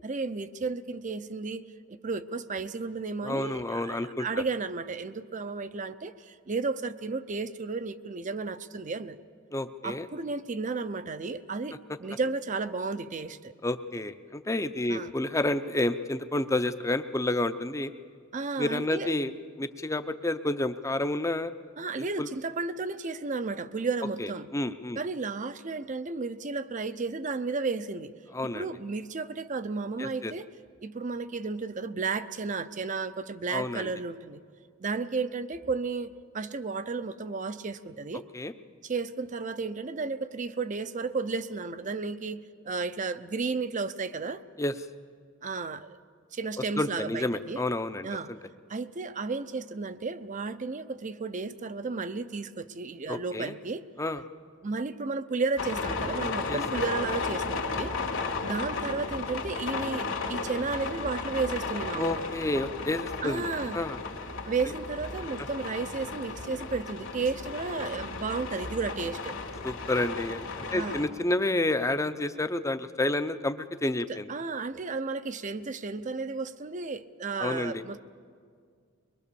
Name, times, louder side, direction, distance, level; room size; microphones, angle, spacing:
voice 1, 0.0-1.6 1.9-9.2 9.8-13.5 14.9-15.1 18.3-19.1 21.8-24.5 25.0-28.1 28.4-30.5 30.8-34.4 34.8-38.2 38.8-44.4 45.4-46.0 46.3-47.6 48.0-48.3 48.7-53.8 54.6-57.9 58.4-62.2 63.2-63.8 64.4-69.4 70.7-71.1 74.1-78.0, right 4 dB, 40° right, 0.6 m, -33 dB
voice 2, 3.2-4.3 9.5-10.1 13.6-17.9 18.6-21.5 22.0-22.3 24.2-25.0 28.3-28.7 30.0-30.3 33.5-33.9 38.3-38.5 44.6-44.7 46.8-48.1 53.1-53.5 54.0-54.2 56.5-56.6 61.9-64.0 69.6-70.4 70.7-74.3 77.4-77.8, left 2 dB, 15° left, 0.6 m, -30 dB
sound 1, 55.6-71.1, left 4 dB, 70° left, 2.1 m, -34 dB
23.0 x 21.5 x 6.9 m
head